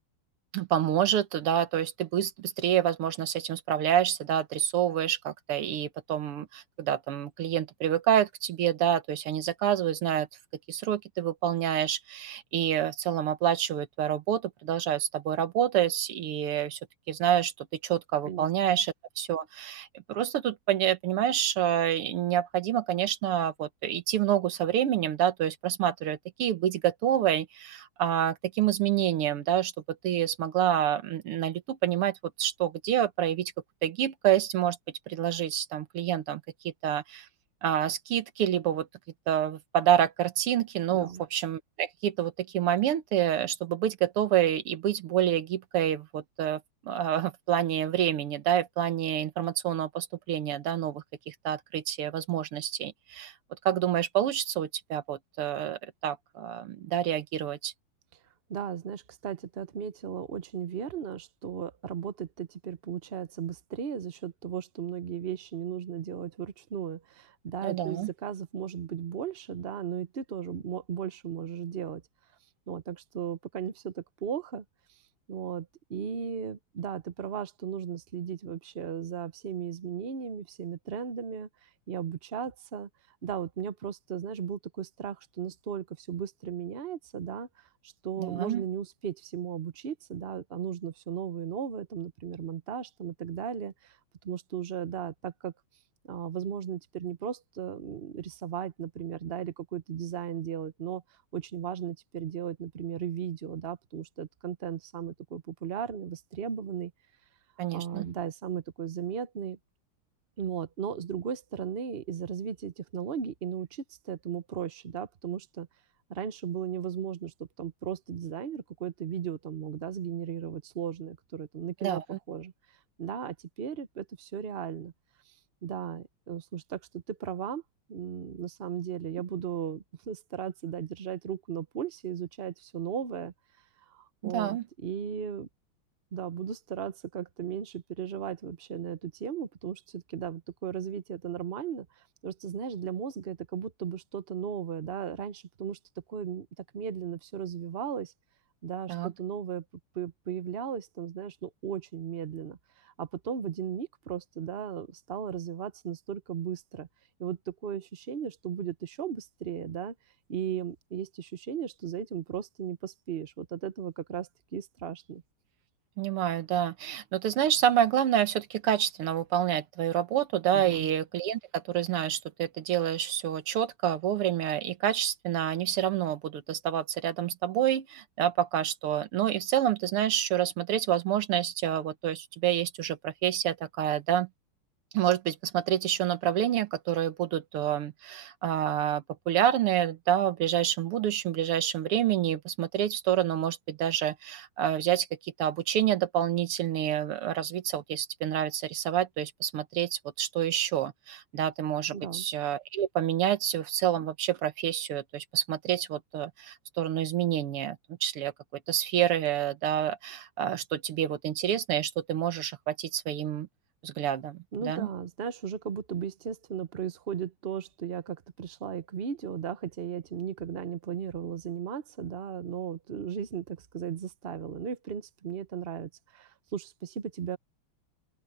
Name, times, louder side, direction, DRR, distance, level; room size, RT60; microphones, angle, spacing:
voice 1, 0.5-10.3 10.7-16.8 17.1-29.7 30.0-33.5 33.8-34.8 35.1-37.3 37.6-38.9 39.3-53.3 53.7-57.7 67.6-68.1 88.2-88.6 107.6-108.1 121.8-122.0 134.2-134.6 148.9-149.1 166.0-184.3 184.9-208.3 208.7-213.5 213.8-214.9, right 11 dB, 85° right, 2.1 m, -28 dB
voice 2, 18.2-18.8 40.9-41.2 58.5-72.0 72.7-74.6 75.3-82.9 83.2-87.5 87.8-94.0 94.2-95.5 96.1-101.0 101.3-106.9 107.7-109.6 110.4-115.7 116.1-122.0 122.3-122.5 123.0-124.9 125.6-127.6 127.9-133.3 133.9-135.5 136.1-141.9 142.2-145.8 146.1-148.1 148.6-149.6 149.9-156.9 157.2-159.9 160.3-165.2 170.5-170.9 201.9-202.2 214.5-227.4, right 8 dB, 60° right, 0.6 m, -36 dB
open air
omnidirectional pair, 2.4 m